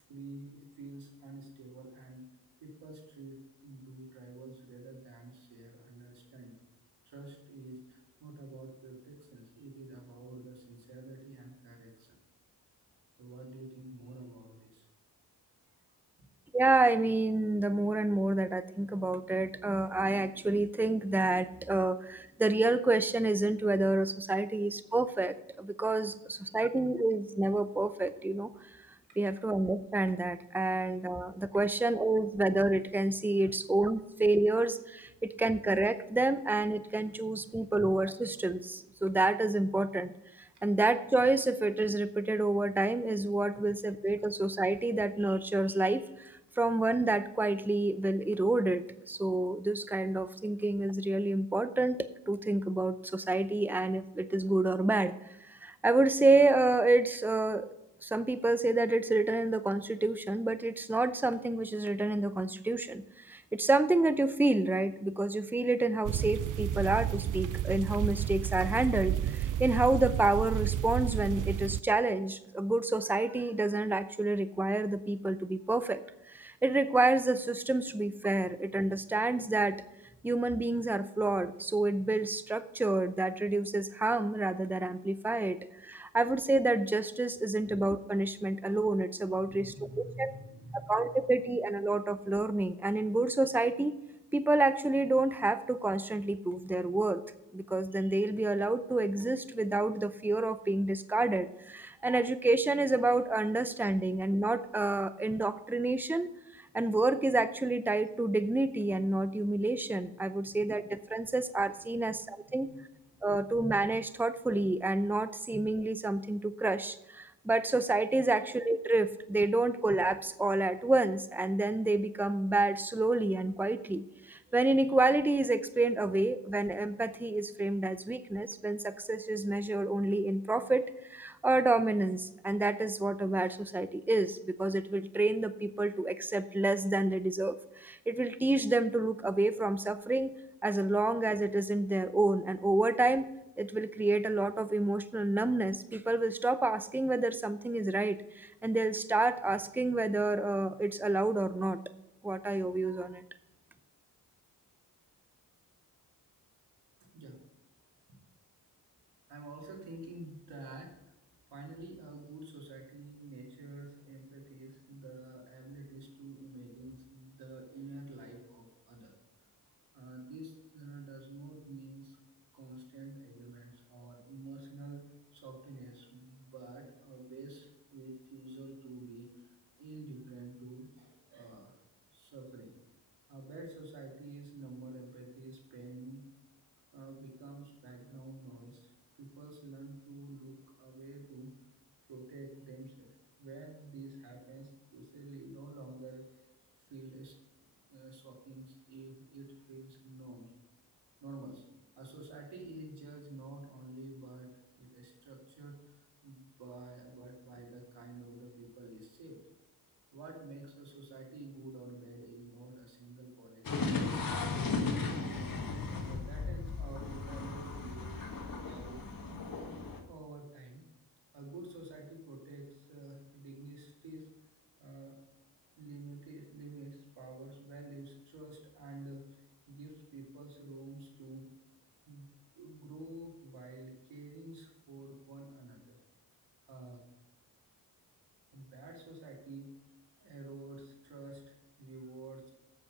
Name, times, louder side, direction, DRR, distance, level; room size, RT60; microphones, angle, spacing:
voice 1, 0.0-2.3 2.6-6.6 7.0-12.1 13.2-14.9 26.4-26.7 29.1-29.3 33.4-33.5 87.6-87.7 89.3-91.4 110.3-110.5 111.9-112.0 112.5-112.8 113.1-113.2 157.0-157.4 159.3-161.1 161.5-169.1 169.9-172.2 172.5-175.0 175.3-179.5 179.8-181.8 182.1-182.8 183.3-186.2 186.9-191.5 192.1-196.5 196.8-197.4 197.9-200.5 201.2-201.7 202.0-209.4 210.1-214.4 214.7-219.2 220.1-220.8 221.3-224.3 224.8-225.2 225.8-231.5 232.1-232.3 232.6-236.0 236.7-237.0 238.5-239.7 240.2-242.5, right 2 dB, 85° right, 0 dB, 2.6 m, -49 dB
voice 2, 16.5-28.5 29.2-40.1 40.4-55.1 55.5-57.7 58.0-76.0 76.3-79.8 80.2-89.7 90.2-90.3 90.9-93.9 94.3-97.2 97.5-106.3 106.5-112.7 113.2-140.3 140.6-143.3 143.6-151.8 152.2-153.2, right 2 dB, 5° right, 13 dB, 0.6 m, -29 dB
sound 1, 66.0-71.8, right 11 dB, 50° right, 0.5 m, -31 dB
sound 2, 213.6-220.0, left 3 dB, 60° left, 1.8 m, -36 dB
8.1 x 7.2 x 6.5 m, 0.91 s
cardioid pair, 65°, 40 cm